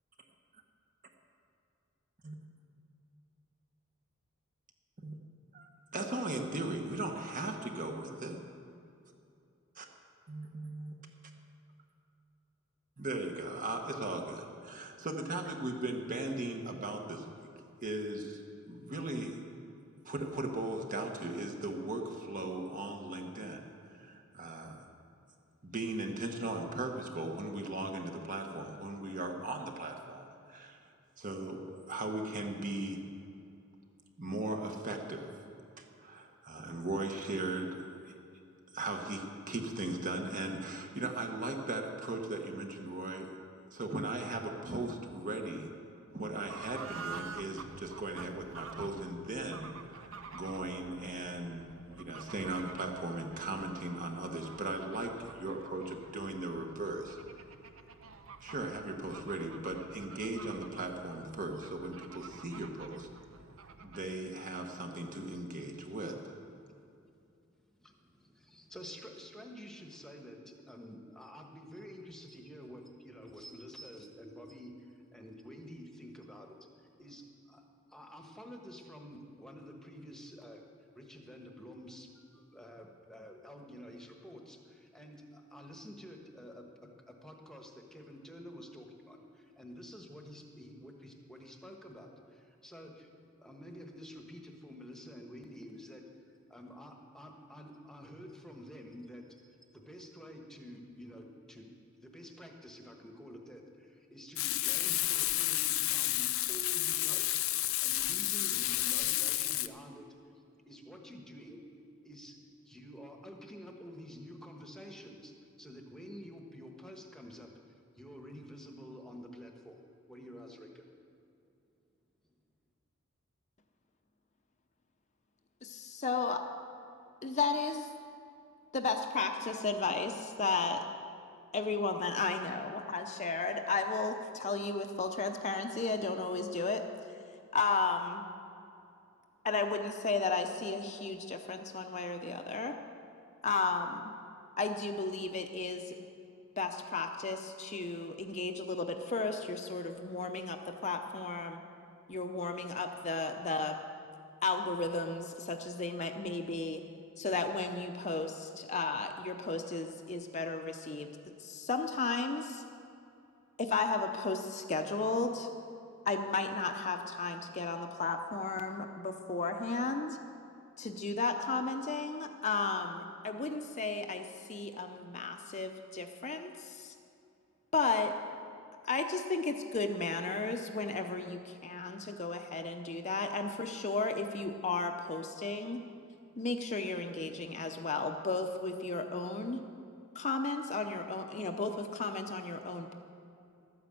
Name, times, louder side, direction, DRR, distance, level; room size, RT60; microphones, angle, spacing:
voice 1, 5.9-8.4 9.8-9.9 10.3-10.9 13.0-17.5 17.8-19.4 20.0-24.8 25.6-30.8 31.2-33.0 34.2-35.3 35.8-37.8 38.1-38.2 38.7-43.3 43.7-45.7 46.1-51.7 52.0-57.2 58.4-63.1 63.8-66.1, right 2 dB, 40° right, 3 dB, 1.3 m, -38 dB
Fowl / Bird, 46.1-64.2, right 5 dB, 85° right, 0.7 m, -49 dB
voice 2, 66.7-67.2 67.6-93.1 93.4-96.0 96.3-101.7 102.0-110.0 110.3-111.6 112.0-112.4 112.6-115.3 115.6-119.8 120.1-120.9, equal, 5° left, 2 dB, 1.3 m, -50 dB
Frying (food), 104.4-109.7, left 16 dB, 85° left, 0.5 m, -31 dB
voice 3, 125.6-126.4 127.2-127.9 128.7-130.8 131.5-136.8 137.5-138.2 139.4-142.7 143.4-144.1 144.6-146.0 146.6-151.6 152.1-153.8 154.4-156.8 157.2-161.1 161.4-162.6 163.6-165.5 166.1-170.2 170.8-176.9 177.7-178.1 178.8-185.8 186.4-189.6 190.1-192.9, left 4 dB, 35° left, 6 dB, 0.7 m, -34 dB
12.5 x 9.5 x 7.7 m, 2.6 s
head